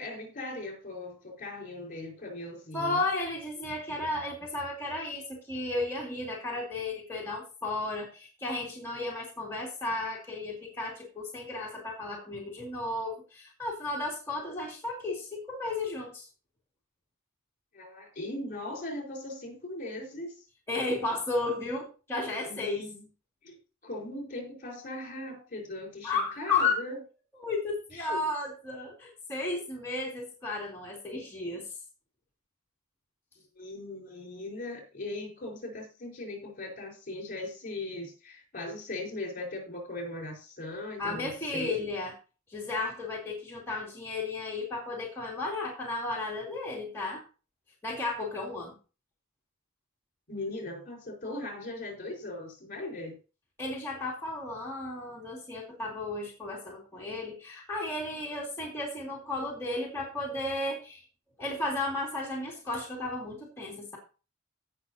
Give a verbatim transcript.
É muita areia pro, pro carrinho dele, pro caminhãozinho. Foi, ele dizia que era, ele pensava que era isso, que eu ia rir da cara dele, que eu ia dar um fora, que a gente não ia mais conversar, que ele ia ficar, tipo, sem graça pra falar comigo de novo. No final das contas, a gente tá aqui cinco meses juntos. Ah, e, nossa, já passou cinco meses. Ei, passou, viu? Já já é seis. Como o tempo passa rápido, eu tô chocada. Muito ansiosa. Seis meses, claro, não é seis dias. Menina, e aí como você tá se sentindo em completar assim, já esses quase seis meses, vai ter alguma comemoração Ah, entre minha vocês? filha, José Arthur vai ter que juntar um dinheirinho aí pra poder comemorar com a namorada dele, tá? Daqui a pouco é um ano. Menina, passa tão rápido, já já é dois anos, tu vai ver. Ele já tá falando, assim, eu tava hoje conversando com ele. Aí ele, eu sentei assim no colo dele pra poder ele fazer uma massagem nas minhas costas, que eu tava muito tensa, sabe?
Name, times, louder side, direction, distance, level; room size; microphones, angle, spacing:
voice 1, 0.0-3.0 17.7-20.4 22.5-23.1 23.4-23.6 23.8-27.0 27.9-28.3 33.6-41.8 50.3-53.2, left 2 dB, 40° left, 4.5 m, -39 dB
voice 2, 2.7-16.3 20.7-22.8 26.0-26.7 27.4-31.7 41.0-42.1 42.5-47.2 47.8-48.8 53.6-61.0 61.4-64.0, left 2 dB, 10° left, 2.3 m, -34 dB
16.0 x 6.1 x 2.8 m
head